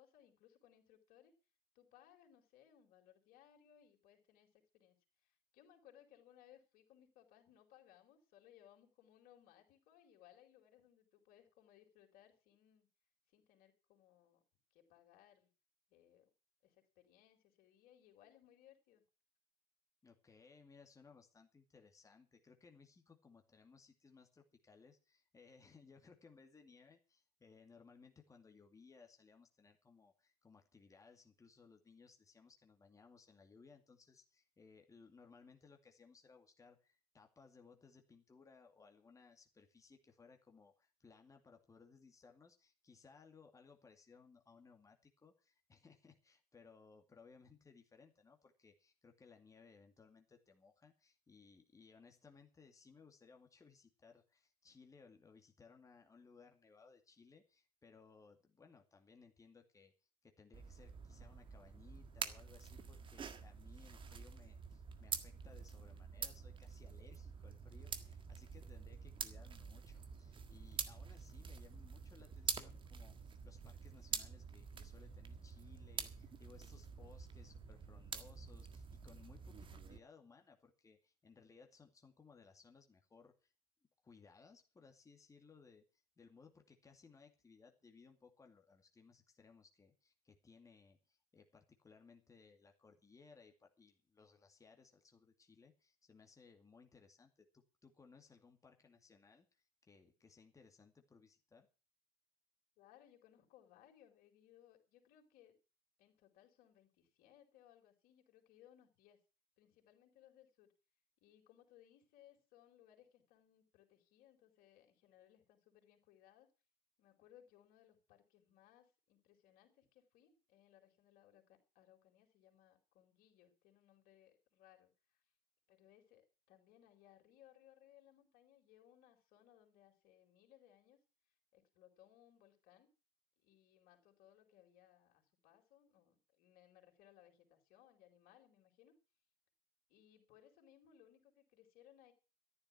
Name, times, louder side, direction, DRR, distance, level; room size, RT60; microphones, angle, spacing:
voice 1, 0.0-1.3 1.7-12.9 13.3-14.4 14.7-15.5 15.9-16.3 16.6-19.0 102.8-105.6 106.0-109.2 109.6-110.7 111.2-116.5 117.0-125.2 125.7-131.0 131.5-132.9 133.4-139.0 139.9-142.1, left 11 dB, 45° left, 3 dB, 4.4 m, -66 dB
voice 2, 20.0-59.9 60.2-83.5 84.0-101.7, left 5 dB, 15° left, 3 dB, 2.3 m, -63 dB
sound 1, 60.5-80.0, right 6 dB, 25° right, 1.6 m, -47 dB
14.0 x 11.0 x 6.0 m, 0.34 s
figure-of-eight pair, 75°, 20 cm